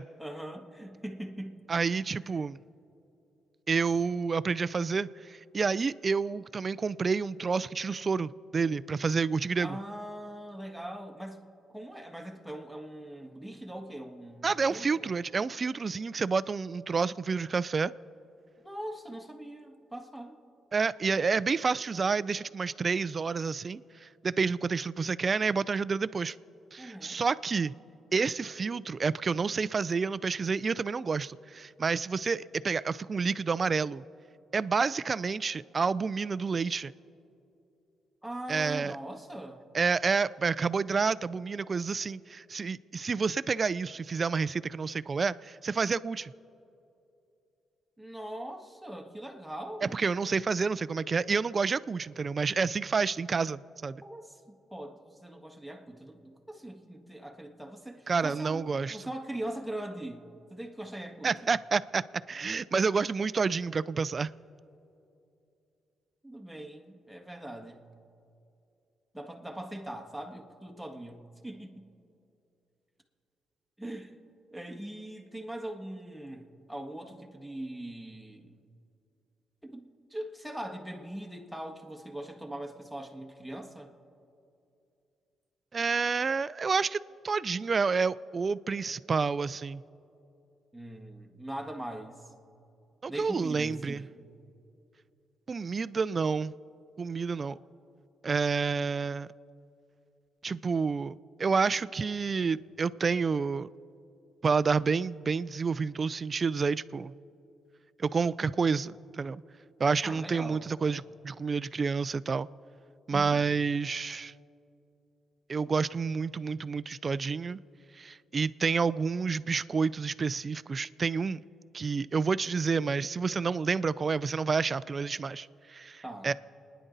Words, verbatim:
Uhum. Aí, tipo, eu aprendi a fazer. E aí eu também comprei um troço que tira o soro dele pra fazer iogurte grego. Ah, legal. Mas como é? Mas é tipo, é um, é um líquido ou o quê? Um Nada, é um filtro. É um filtrozinho que você bota um, um troço com filtro de café. Nossa, não sabia. Passado. É, e é, é bem fácil de usar e deixa tipo umas três horas assim. Depende do quanto textura que você quer, né? E bota na geladeira depois. Uhum. Só que esse filtro é porque eu não sei fazer e eu não pesquisei e eu também não gosto. Mas se você pegar, eu fico um líquido amarelo. É basicamente a albumina do leite. Ah, é, nossa. É, é, é carboidrato, albumina, coisas assim. Se, se você pegar isso e fizer uma receita que eu não sei qual é, você faz iogurte. Nossa, que legal. É porque eu não sei fazer, não sei como é que é. E eu não gosto de Yakult, entendeu? Mas é assim que faz, em casa, sabe? Como assim? Pô, você não gosta de Yakult? Eu não consigo acreditar. Você, Cara, você não é, gosto. Você é uma criança grande. Você tem que gostar de Yakult. Mas eu gosto muito de todinho pra compensar. Tudo bem, é verdade. Dá pra, dá pra aceitar, sabe? O todinho. É, e tem mais algum algum outro tipo de, de sei lá, de bebida e tal que você gosta de tomar, mas o pessoal acha muito criança? É, eu acho que todinho é, é o principal, assim. Hum, nada mais. Não Nem que eu lembre. Assim. Comida não. Comida não. É, tipo, eu acho que eu tenho paladar bem, bem desenvolvido em todos os sentidos. Aí, tipo, eu como qualquer coisa, entendeu? Eu acho que ah, não legal. Tenho muita coisa de, de comida de criança e tal. Mas eu gosto muito, muito, muito de todinho. E tem alguns biscoitos específicos. Tem um que eu vou te dizer, mas se você não lembra qual é, você não vai achar, porque não existe mais. Ah. É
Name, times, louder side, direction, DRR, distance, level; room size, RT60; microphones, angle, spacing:
voice 1, 0.2-1.6 9.6-11.5 11.7-15.1 18.6-20.4 26.8-27.2 38.2-39.6 48.0-50.0 54.0-61.5 66.2-67.8 69.1-71.9 73.8-74.1 74.5-78.6 79.6-83.9 90.7-92.3 93.1-94.1 110.0-110.7 113.1-113.5 126.0-126.3, right 1 dB, ahead, 2 dB, 1.6 m, -41 dB
voice 2, 1.7-2.6 3.7-9.8 14.4-17.9 20.7-26.4 26.7-27.7 28.1-34.0 34.5-36.9 38.5-38.9 39.7-46.3 49.9-54.0 58.1-59.1 61.2-64.3 85.7-87.0 87.2-89.8 93.0-94.0 95.5-96.5 97.0-97.6 98.2-99.3 100.4-103.7 104.4-107.1 108.0-109.4 109.8-112.5 113.1-114.3 115.5-117.6 118.0-121.4 121.7-126.3, right 5 dB, 40° right, 18 dB, 0.4 m, -29 dB
28.5 x 10.5 x 4.0 m, 2.7 s
cardioid pair, 85°, 0 cm